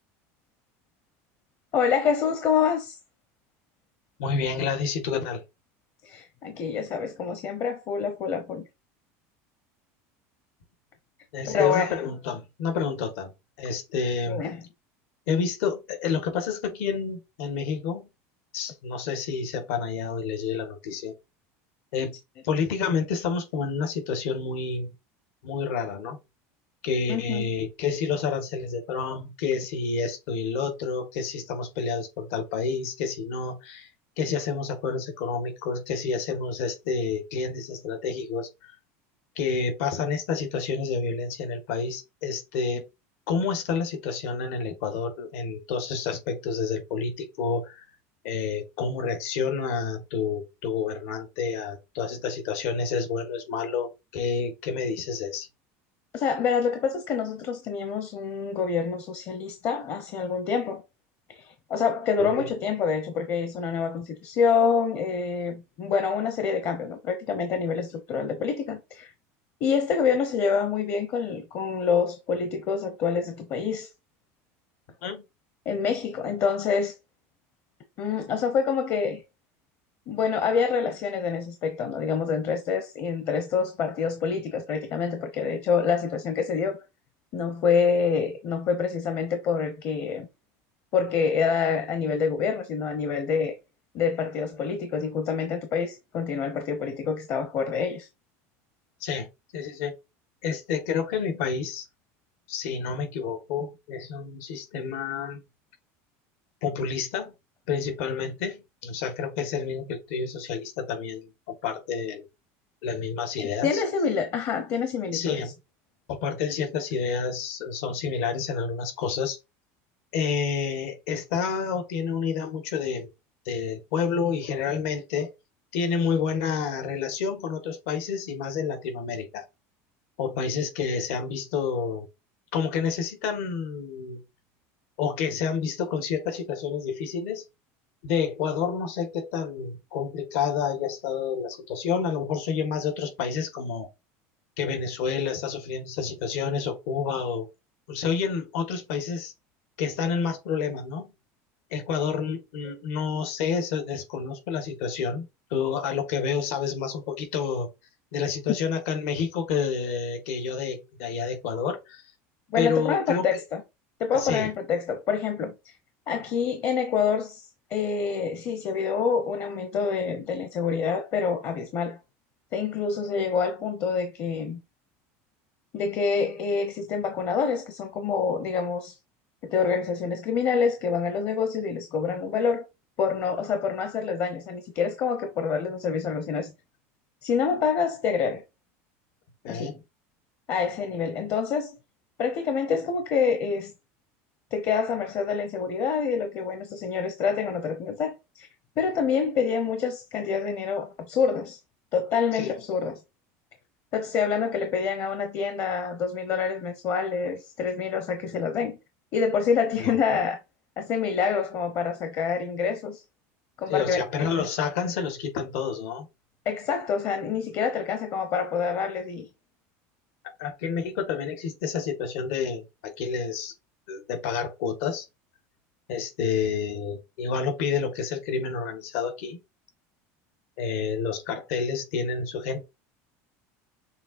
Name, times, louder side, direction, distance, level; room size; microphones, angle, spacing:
voice 1, 1.7-3.0 6.0-8.7 11.5-12.0 14.3-14.6 27.1-27.5 56.1-60.8 61.3-69.1 69.6-73.9 75.6-76.9 78.0-79.2 80.1-86.8 87.3-90.3 90.9-93.5 93.9-98.1 113.4-115.4 162.5-163.6 164.0-165.7 166.1-172.0 172.5-174.6 175.7-179.0 179.4-182.6 183.0-186.5 187.2-188.4 189.4-189.8 190.5-191.7 192.2-193.7 194.5-198.5 198.8-201.6 201.9-203.0 203.9-208.8 209.1-210.4 210.8-213.0 213.6-214.0 216.4-219.3, left 6 dB, 45° left, 0.9 m, -27 dB
voice 2, 4.2-5.4 11.3-13.3 13.6-14.4 15.3-18.1 18.5-21.1 21.9-22.2 22.4-24.9 25.4-26.2 26.8-33.9 34.2-38.7 39.3-42.8 43.3-47.8 48.2-55.5 62.2-62.5 75.0-75.2 99.0-99.3 99.5-99.9 100.4-101.9 102.5-105.4 106.6-107.3 107.7-111.3 111.6-112.3 112.8-113.8 115.1-115.5 116.1-119.4 120.1-123.1 123.4-125.3 125.7-129.4 130.2-132.0 132.5-134.2 135.0-137.4 138.0-143.9 144.6-147.5 147.9-149.3 149.8-151.1 151.7-157.7 158.1-162.1 162.6-163.4 164.1-164.5 189.4-189.7 202.3-202.6 209.7-209.9 213.7-216.1 220.4-223.5 223.9-225.1 225.9-229.4 230.6-232.6, left 6 dB, 75° left, 1.7 m, -29 dB
6.9 x 3.0 x 2.6 m
supercardioid pair, 140°, 7 cm